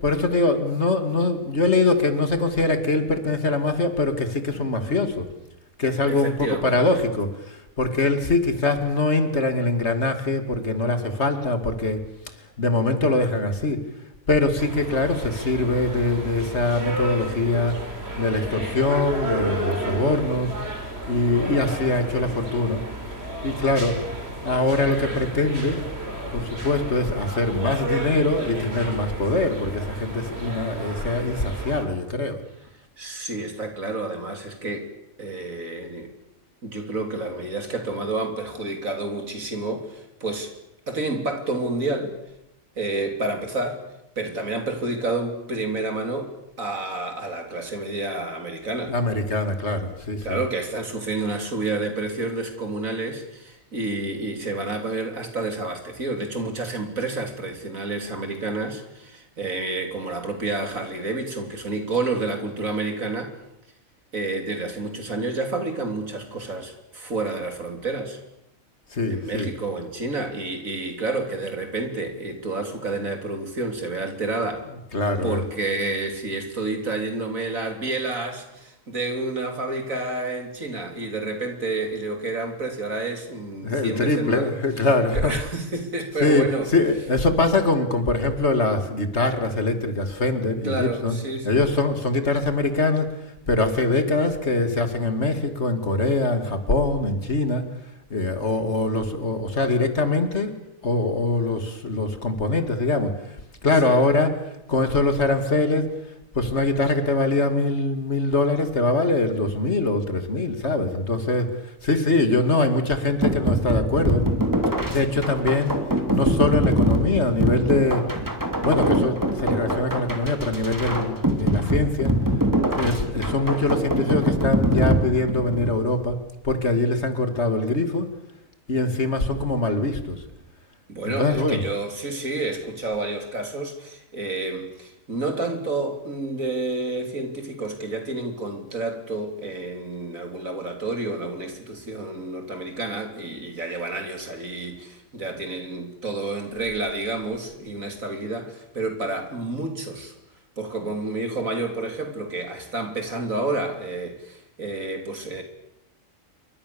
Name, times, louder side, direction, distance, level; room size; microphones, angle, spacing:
voice 1, 0.0-5.3 5.8-12.0 12.6-13.8 14.3-17.8 18.2-20.5 20.8-22.8 23.4-25.8 26.3-32.4 48.9-50.4 68.9-69.5 74.9-75.4 83.6-85.3 86.2-86.4 86.7-91.2 91.4-93.1 93.5-97.6 98.1-100.5 100.8-103.4 103.6-104.4 104.7-105.9 106.3-114.3 114.9-118.1 118.6-122.1 122.7-126.2 126.4-128.1 128.7-130.2 131.0-131.6, left 2 dB, 55° left, 2.7 m, -23 dB
voice 2, 6.1-7.0 33.0-34.9 35.2-36.1 36.6-40.5 40.9-42.1 42.8-43.8 44.2-46.3 46.6-48.9 50.2-63.3 64.1-68.2 69.1-74.7 75.2-84.5 85.1-86.7 90.6-91.6 103.8-104.0 130.9-150.1 150.6-155.4, right 2 dB, 80° right, 4.1 m, -29 dB
sound 1, 14.6-31.9, right 1 dB, 50° right, 4.1 m, -32 dB
sound 2, 113.2-125.8, right 1 dB, 15° right, 2.9 m, -23 dB
27.5 x 24.0 x 7.0 m
omnidirectional pair, 1.4 m